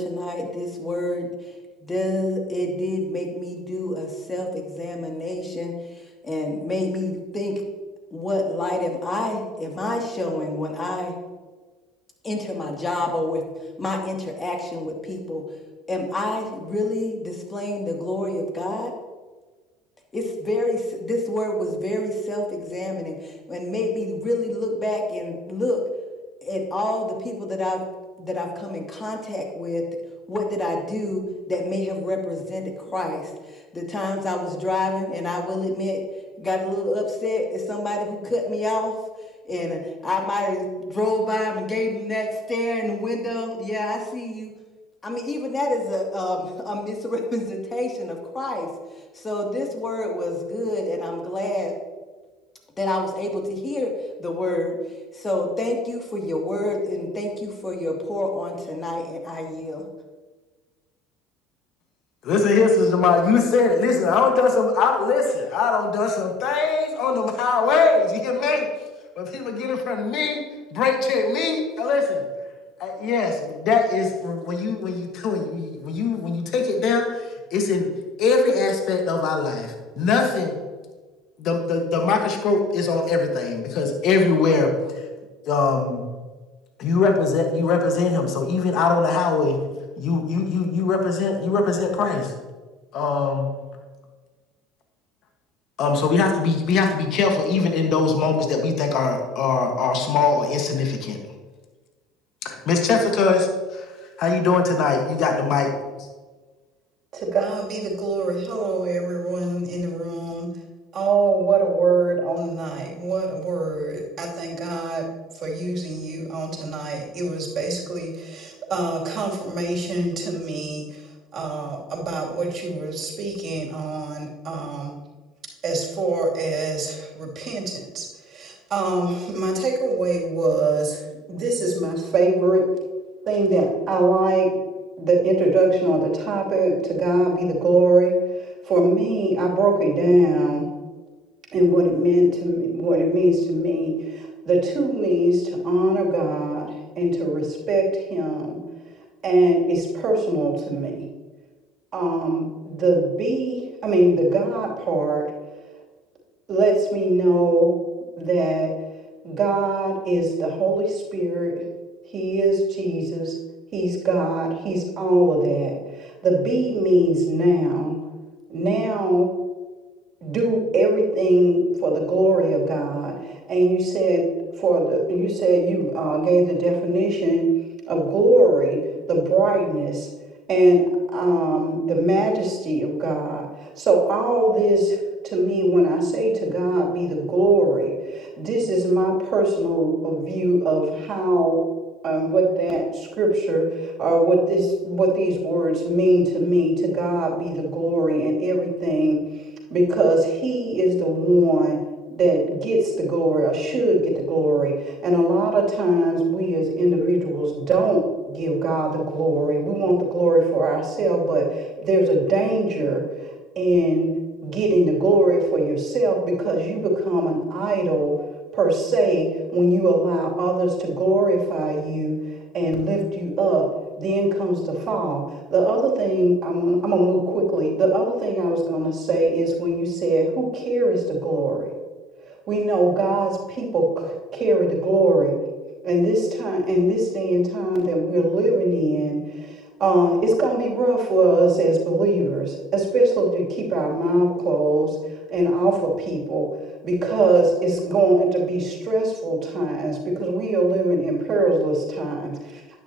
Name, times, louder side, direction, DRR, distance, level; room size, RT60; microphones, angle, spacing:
voice 1, 0.0-1.5 1.8-5.7 6.2-7.6 8.1-11.1 12.2-13.4 13.8-15.4 15.9-18.9 20.1-25.8 26.4-27.8 28.2-29.9 30.3-36.0 36.4-39.0 39.5-44.5 45.0-48.7 49.1-51.8 52.8-54.8 55.1-59.8, left 1 dB, 25° left, 0 dB, 2.6 m, -27 dB
voice 2, 62.2-68.7 69.2-70.4 70.7-72.2 72.8-77.9 78.2-80.6 81.4-85.0 85.5-86.0 86.8-89.6 90.0-92.3 92.9-93.5 95.8-101.2 102.4-103.9 104.2-105.7 106.0-106.1, left 4 dB, 60° left, 3 dB, 1.6 m, -21 dB
voice 3, 107.1-110.5 110.9-115.0 115.4-121.0 121.3-124.9 125.6-131.0 131.3-132.6 133.3-134.5 135.0-140.7 141.5-148.6 149.2-151.1 151.9-155.2 156.5-157.8 158.2-158.7 159.2-161.5 162.1-163.3 163.7-168.0 168.5-169.3 170.2-174.2 174.6-177.4 177.9-178.8 179.1-180.1 180.5-191.6 192.0-199.2 199.7-201.8 202.1-208.0 208.3-213.0 213.6-214.1 214.4-218.1 218.5-222.2 222.5-223.7 224.0-225.2 225.5-231.7 232.2-235.4 235.8-246.5 246.8-252.6, right 1 dB, 45° right, -2 dB, 2.9 m, -21 dB
11.0 x 10.0 x 3.0 m, 1.3 s
supercardioid pair, 90°, 0 cm